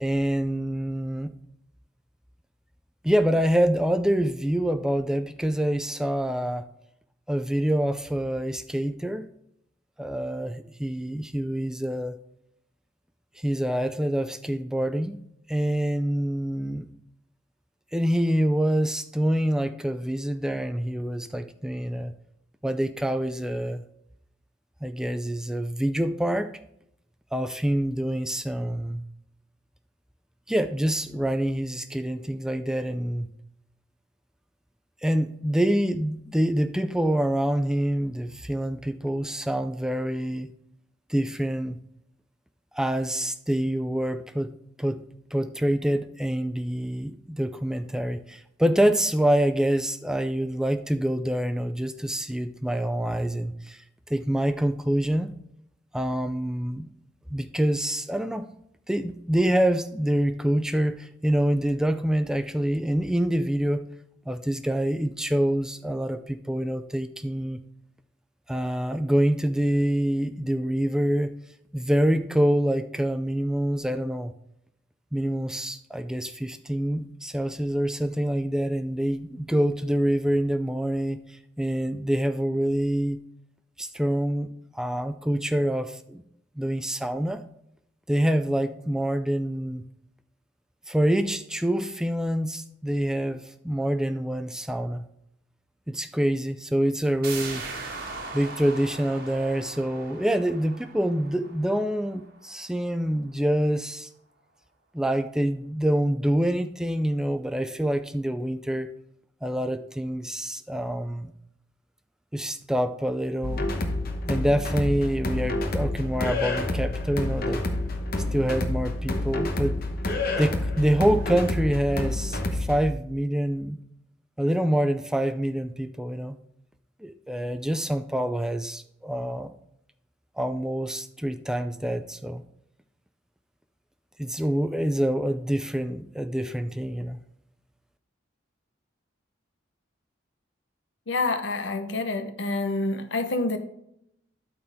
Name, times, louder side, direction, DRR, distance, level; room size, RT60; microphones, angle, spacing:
voice 1, 0.0-1.3 3.0-6.7 7.3-9.3 10.0-12.2 13.4-15.2 15.5-16.9 17.9-22.1 22.6-23.8 24.8-26.6 27.3-29.0 30.5-33.3 35.0-40.5 41.1-41.8 42.7-44.5 44.8-45.0 45.3-53.8 54.1-55.3 55.9-56.9 57.3-58.5 58.9-63.9 64.3-67.6 68.5-71.3 71.7-74.3 75.1-83.2 83.8-86.2 86.6-87.4 88.1-89.8 90.9-95.0 95.9-97.6 98.3-104.1 104.9-108.9 109.4-111.3 112.3-113.7 114.3-117.6 118.3-119.8 120.4-123.8 124.4-126.4 127.0-129.5 130.4-132.4 134.2-137.2, right 1 dB, 5° right, 9 dB, 0.4 m, -26 dB
sound 1, 97.2-102.7 103.1-103.2, right 3 dB, 55° right, 1.5 m, -39 dB
sound 2, 113.4-122.8, left 2 dB, 55° left, 1.1 m, -28 dB
voice 2, 141.1-143.6, left 2 dB, 75° left, 8 dB, 0.9 m, -27 dB
12.5 x 4.4 x 3.5 m, 0.76 s
head